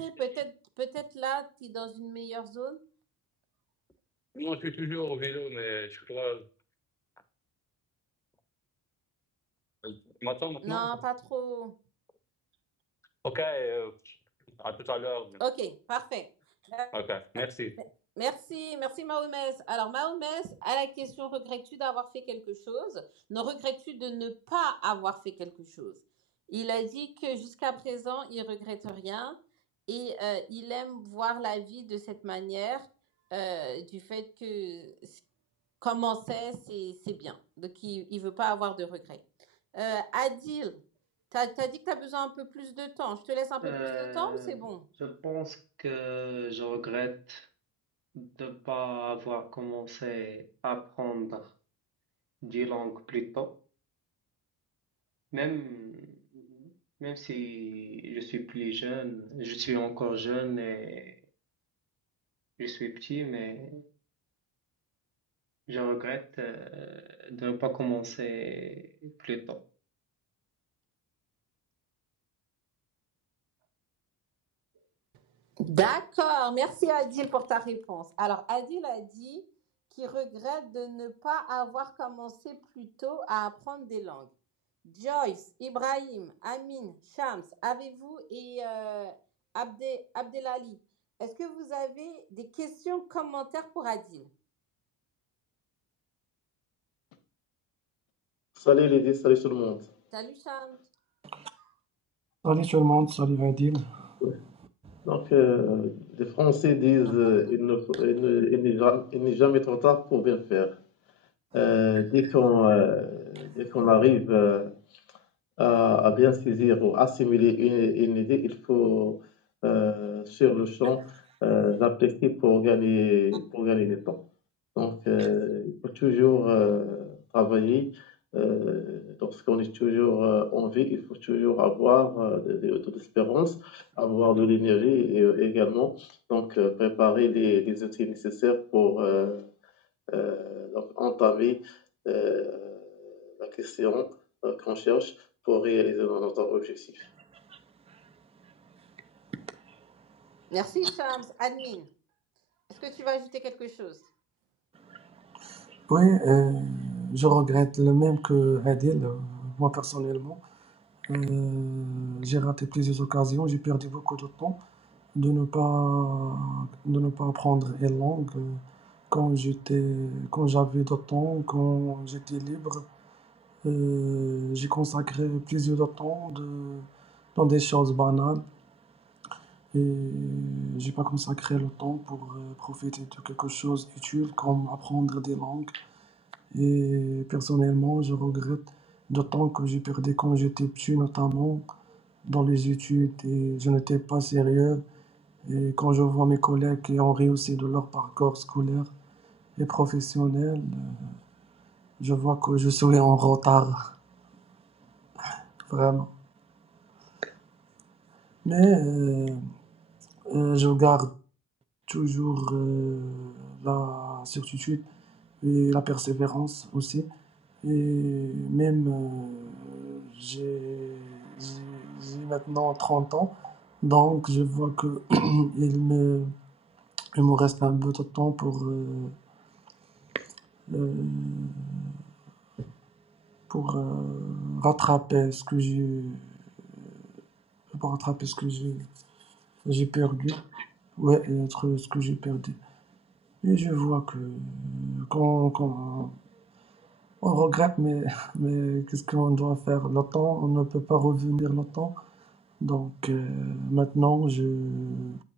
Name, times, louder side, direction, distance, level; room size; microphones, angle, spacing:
voice 1, 0.0-2.8 10.6-11.7 15.4-16.2 16.7-16.9 18.2-23.0 23.3-25.9 26.5-29.3 29.9-32.8 33.3-34.9 35.8-39.2 39.7-40.8 41.3-44.8 75.6-79.4 80.0-84.3 84.8-89.1 89.5-90.8 91.2-94.3 100.1-100.8 150.5-151.9 152.8-154.0, right 10 dB, 75° right, 0.8 m, -33 dB
voice 2, 4.3-6.4 9.8-10.0 10.2-10.9 13.2-14.2 14.6-15.4 16.9-17.7, left 1 dB, 5° left, 0.8 m, -34 dB
voice 3, 43.6-44.5 45.0-47.5 48.1-51.5 52.4-53.5 55.3-56.7 57.0-61.1 62.6-63.8 65.7-69.6, right 6 dB, 50° right, 1.2 m, -34 dB
voice 4, 98.7-99.8 104.2-104.4 105.0-110.7 111.5-114.7 115.6-119.2 119.6-121.0 121.4-124.2 124.8-127.9 128.3-129.1 129.5-132.8 133.2-139.5 140.1-141.7 142.1-144.1 144.4-145.1 145.5-146.7, left 8 dB, 90° left, 0.8 m, -24 dB
voice 5, 102.4-104.1 125.2-125.3 155.4-160.4 161.1-164.5 165.1-168.6 169.1-172.9 173.6-176.9 177.4-178.4 179.3-179.4 179.7-185.9 186.5-188.6 189.1-191.6 192.2-194.8 195.4-198.9 199.6-201.2 202.0-203.9 205.2-206.1 207.2-207.3 208.4-209.6 210.2-211.1 211.9-214.8 215.4-217.0 217.6-223.5 223.8-226.3 227.1-229.2 230.7-232.0 233.5-236.3 236.8-236.9 237.7-238.9 239.6-240.7 241.0-242.6 243.4-246.1 247.2-251.9 252.6-255.2, right 4 dB, 15° right, 0.5 m, -26 dB
7.8 x 5.7 x 2.5 m
hypercardioid pair, 50°, 49 cm